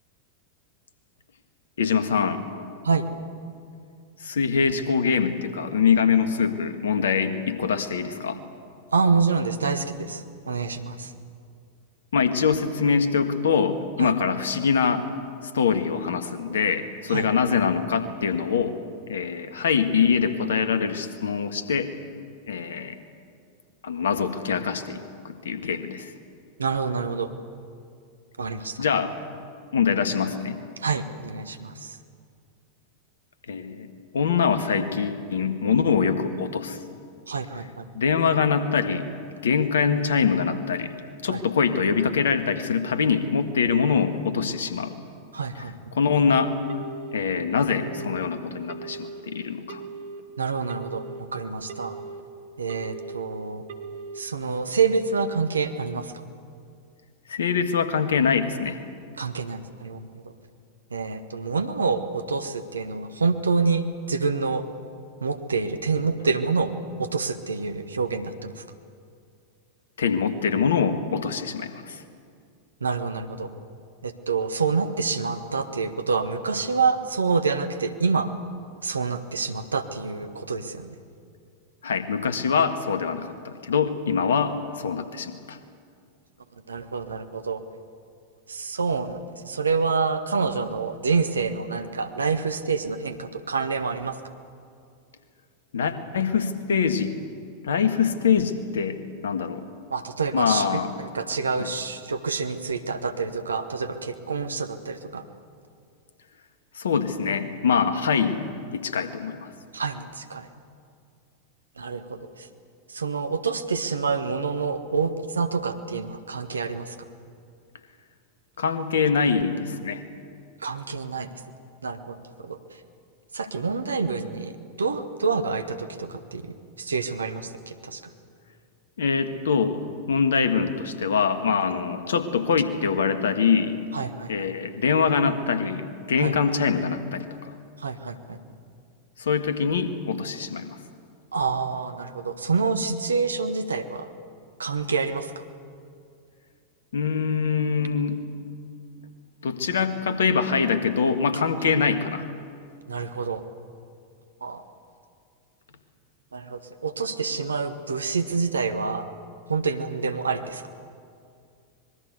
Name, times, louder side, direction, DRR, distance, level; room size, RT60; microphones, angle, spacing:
voice 1, 1.8-2.4 4.2-8.4 12.1-15.1 15.5-18.8 19.1-21.9 22.5-23.0 23.8-26.1 28.8-29.1 29.7-30.6 33.5-33.9 34.1-36.8 37.9-39.1 39.4-40.9 41.2-45.0 45.9-46.5 47.1-49.8 57.3-58.8 70.0-72.0 81.8-85.6 95.7-97.1 97.6-99.0 99.2-99.6 100.3-100.9 101.6-101.7 106.7-108.4 108.7-109.5 118.6-120.0 129.0-129.8 130.1-133.8 134.3-137.5 139.2-140.8 146.9-148.2 149.4-152.3, left 6 dB, 65° left, 10 dB, 1.7 m, -24 dB
voice 2, 8.9-11.1 14.0-14.1 17.1-17.3 26.6-27.3 28.4-28.8 30.8-32.0 37.3-37.8 41.3-41.4 45.3-45.8 50.4-51.9 52.6-53.6 54.1-56.1 59.2-60.3 60.9-64.6 65.2-66.7 67.0-68.6 72.8-73.5 74.0-78.3 78.8-80.9 86.7-87.6 88.5-94.2 99.9-105.2 109.7-110.5 111.8-112.5 112.9-116.9 120.6-121.3 121.8-122.6 123.3-124.5 124.8-128.0 133.9-134.3 136.2-136.3 137.8-138.4 141.3-144.1 144.6-145.4 152.9-153.4 154.4-154.6 156.3-159.1 159.5-160.6, right 4 dB, 75° right, 10 dB, 1.4 m, -27 dB
Telephone, 46.7-47.2 47.7-48.2 48.7-49.2 49.7-50.2 50.7-51.2 51.7-52.2 52.7-53.2 53.7-54.2, right 5 dB, 55° right, 2.2 m, -38 dB
25.5 x 21.5 x 8.2 m, 2.3 s
figure-of-eight pair, 90°, 0 cm